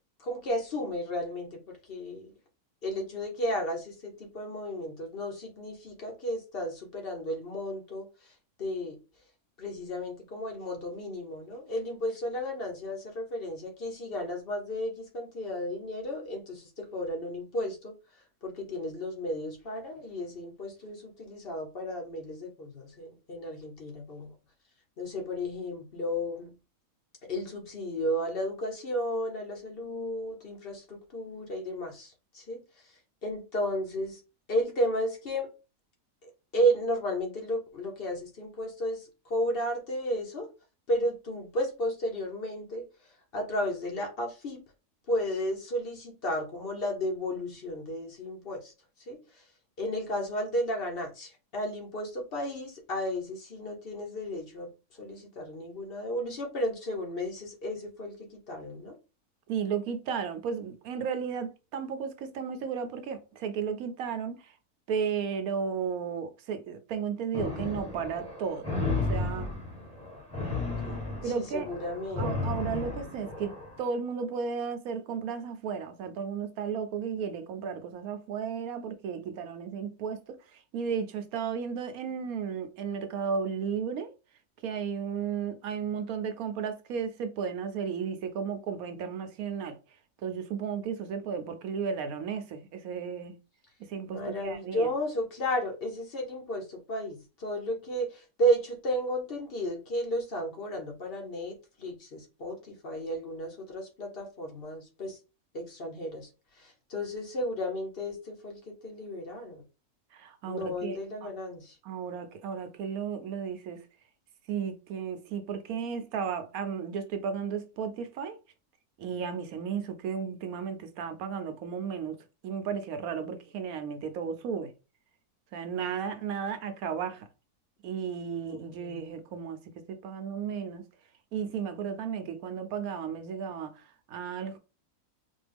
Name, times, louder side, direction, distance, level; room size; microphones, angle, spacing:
voice 1, 0.2-2.3 2.8-8.3 8.6-9.0 9.6-17.9 18.4-24.3 25.0-26.6 27.3-32.9 33.2-34.2 34.5-35.5 36.2-40.5 40.9-42.8 43.3-44.6 45.1-48.7 49.1-49.4 49.8-59.0 70.5-72.6 94.1-105.2 105.5-106.3 106.5-109.6 110.5-111.8 128.5-129.0, equal, 40° left, 1.1 m, -33 dB
voice 2, 59.5-64.6 64.9-68.7 69.0-69.5 71.2-71.7 72.1-84.1 84.6-89.8 90.2-93.4 93.9-94.9 110.1-111.3 111.8-113.8 114.5-118.4 119.0-122.2 122.4-124.7 125.5-127.3 127.8-129.6 129.9-130.8 131.3-134.6, right 6 dB, 75° right, 1.1 m, -34 dB
beast panting, 67.3-73.8, left 3 dB, 5° left, 1.3 m, -33 dB
4.2 x 2.3 x 3.4 m
omnidirectional pair, 1.6 m